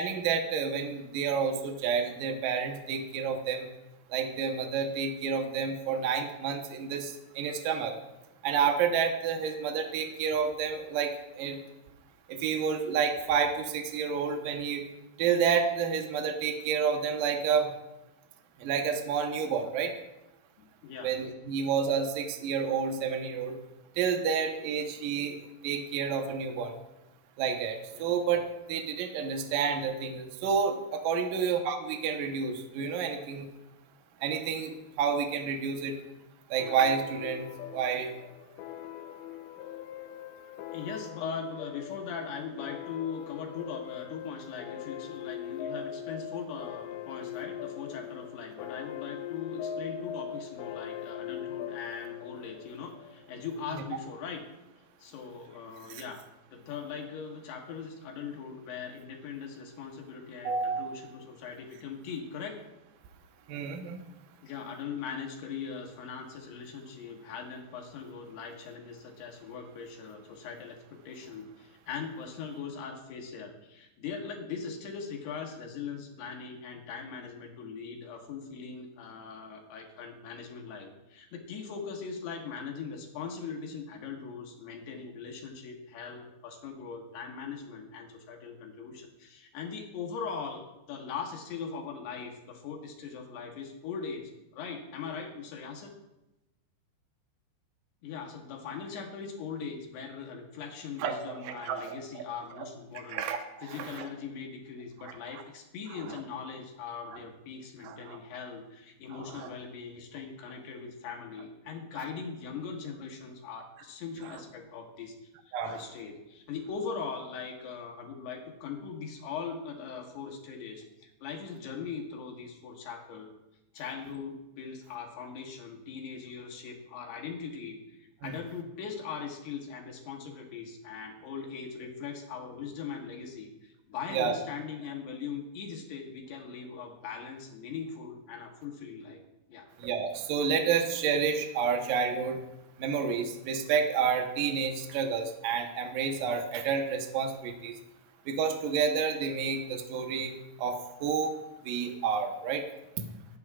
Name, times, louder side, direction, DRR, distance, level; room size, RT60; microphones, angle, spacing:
voice 1, 0.0-3.7 4.1-7.9 8.4-11.6 12.3-14.8 15.2-17.7 18.6-19.9 21.0-23.6 24.0-25.4 25.6-26.7 27.4-28.4 28.7-33.5 34.2-36.0 36.5-38.1 55.9-56.0 60.4-60.8 63.5-64.0 101.0-102.0 102.6-102.7 103.1-103.4 103.7-104.1 105.0-105.1 106.1-106.2 107.8-108.2 109.1-109.5 114.2-114.4 115.5-115.9 128.2-128.3 134.1-134.3 139.8-142.4 142.8-147.7 148.3-151.4 151.6-152.6, right 6 dB, 70° right, 3 dB, 2.2 m, -30 dB
voice 2, 20.6-21.1 27.9-28.0 40.7-54.4 55.0-56.2 56.5-62.6 64.4-96.0 98.0-103.3 103.6-115.2 115.5-123.3 123.7-139.2 139.5-139.7, left 6 dB, 70° left, 0 dB, 3.4 m, -40 dB
sound 1, 36.6-53.7, left 9 dB, 85° left, 2.9 m, -41 dB
23.5 x 8.8 x 2.4 m, 0.94 s
omnidirectional pair, 5.2 m